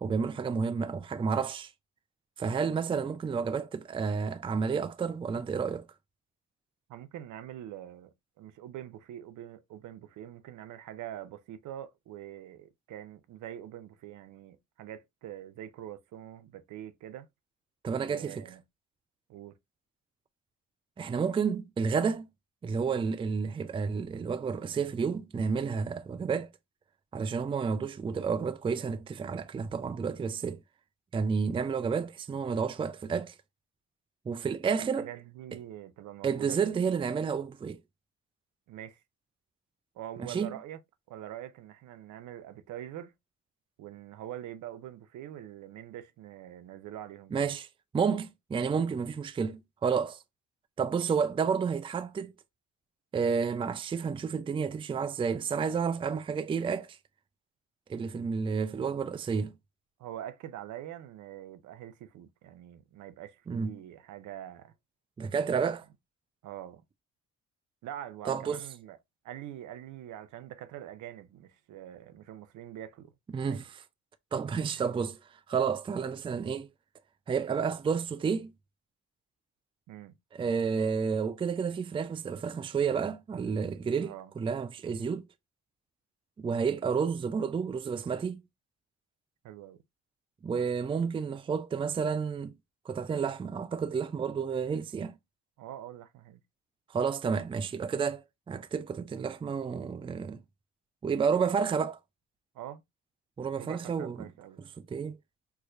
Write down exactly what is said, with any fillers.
وبيعملوا حاجة مهمة أو حاجة معرفش. فهل مثلا ممكن الوجبات تبقى عملية أكتر، ولا أنت إيه رأيك؟ إحنا ممكن نعمل آه، مش اوبن بوفيه، اوبن اوبن بوفيه ممكن نعمل حاجة بسيطة، وكان زي اوبن بوفيه يعني حاجات آه، زي كرواسون باتيه كده. طب أنا جات لي آه، فكرة. و- إحنا ممكن الغدا اللي هو اللي هيبقى ال- الوجبة الرئيسية في اليوم نعملها وجبات، علشان هما ما يقعدوش، وتبقى وجبات كويسة هنتفق على أكلها طبعا دلوقتي، بس يعني نعمل وجبات بحيث إن هما ما يضيعوش وقت في الأكل. وفي الآخر الحاجات دي تبقى موجودة الديزرت هي اللي في. نعملها أوبن بوفيه. ماشي. ماشي. ولا رأيك ولا رأيك ان احنا نعمل ابيتايزر، وان هو اللي يبقى اوبن بوفيه والمين ديش ننزله عليهم. ماشي ممكن، يعني ممكن مفيش مشكلة خلاص. طب بص، هو ده برضو هيتحدد آه مع الشيف، هنشوف الدنيا هتمشي معاه ازاي، بس انا عايز اعرف اهم حاجة ايه الاكل اللي في الم- في الوجبة الرئيسية. هو اكد عليا ان يبقى هيلثي فود، يعني ما يبقاش مم. فيه حاجة. دكاترة بقى. اه. لا، طب بص. وكمان قال لي قال لي علشان الدكاترة الأجانب مش مش المصريين بياكلوا مم. عادي. طب ماشي، طب بص، خلاص تعالى مثلا ايه، هيبقى بقى خضار سوتيه. امم. آه وكده كده في فراخ، بس تبقى فراخ مشوية بقى على الجريل اه. كلها، مفيش اي زيوت. وهيبقى رز، برضو رز بسمتي. حلو أوي. وممكن نحط مثلا قطعتين لحمة، أعتقد اللحمة برضو هيلسي يعني. اه، اه، اللحمة حلوة. خلاص تمام ماشي، يبقى كده هكتب قطعتين لحمة و... ويبقى ربع فرخة بقى. اه، وربع ربع فرخة فرخة كويس أوي. وسوتيه.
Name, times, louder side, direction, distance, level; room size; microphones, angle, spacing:
voice 1, 0.0-1.7 2.4-5.9 17.8-18.5 21.0-22.3 22.6-26.5 27.1-30.6 31.1-33.3 34.3-35.1 36.2-37.8 40.2-40.6 47.3-47.7 47.9-50.2 50.8-52.3 53.1-57.0 57.9-59.5 63.5-63.7 65.2-65.8 68.3-68.6 73.3-73.8 74.3-75.2 75.5-76.7 77.3-78.5 80.3-85.2 86.4-88.4 90.4-92.5 92.9-95.1 96.9-100.4 101.0-102.0 103.4-104.3 104.9-105.2, right 6 dB, 20° right, 0.3 m, -30 dB
voice 2, 6.9-17.3 18.0-18.6 19.3-19.6 34.8-36.7 38.7-39.0 39.9-40.8 41.1-43.1 43.8-47.3 60.0-64.7 66.4-66.8 67.8-69.0 69.2-73.1 73.4-73.6 74.7-74.8 79.9-80.1 84.0-84.3 89.4-89.8 95.6-96.4 102.5-102.8 103.6-104.6, right 12 dB, 75° right, 0.6 m, -44 dB
4.6 x 2.2 x 2.5 m
cardioid pair, 90°, 30 cm